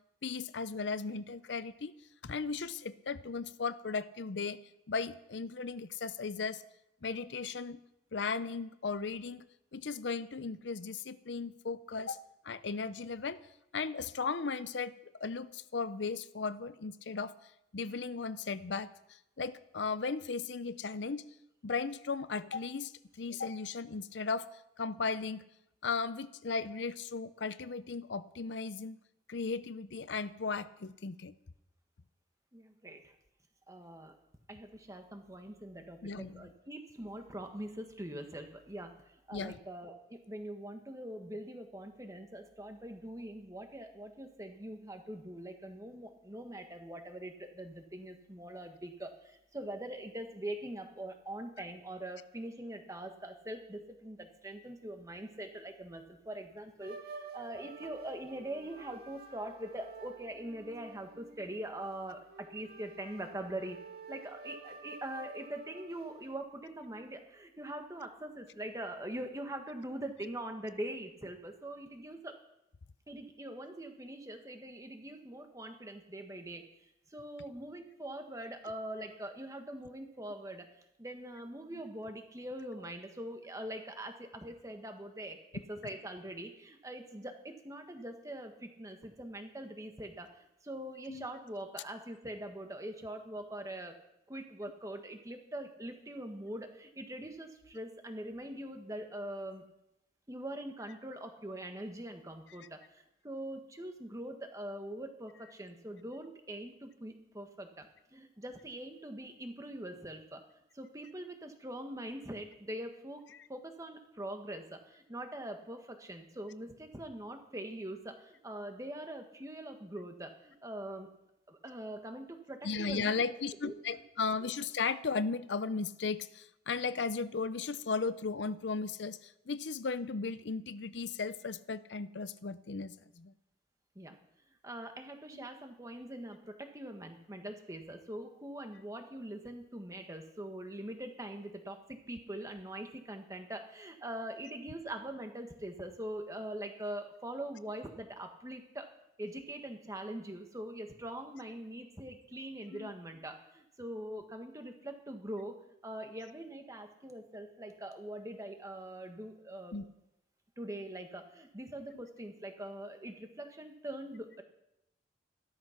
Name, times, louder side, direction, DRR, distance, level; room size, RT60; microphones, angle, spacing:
voice 1, 0.2-1.9 2.2-4.6 4.9-6.6 7.0-7.8 8.1-9.5 9.7-12.2 12.4-13.4 13.7-14.9 15.2-17.3 17.7-18.9 19.4-21.3 21.6-22.9 23.2-24.5 24.8-25.5 25.8-29.0 29.3-31.3 36.0-36.5 39.3-39.6 81.7-81.8 82.8-82.9 91.1-91.2 122.6-133.3 152.7-152.9 159.7-159.8, left 4 dB, 80° left, 14 dB, 0.6 m, -36 dB
voice 2, 32.5-33.1 33.7-34.2 34.5-63.8 64.1-72.3 73.1-76.6 77.1-80.7 81.0-85.4 85.7-93.9 94.3-99.6 100.3-110.4 110.7-113.2 113.5-121.1 121.5-123.3 123.6-123.7 133.9-134.2 134.6-148.9 149.2-155.5 155.8-159.8 160.6-164.4, right 1 dB, 20° right, 5 dB, 1.5 m, -43 dB
sound 1, 56.8-66.4, right 3 dB, 60° right, 2.0 m, -50 dB
14.5 x 13.0 x 5.9 m, 0.84 s
head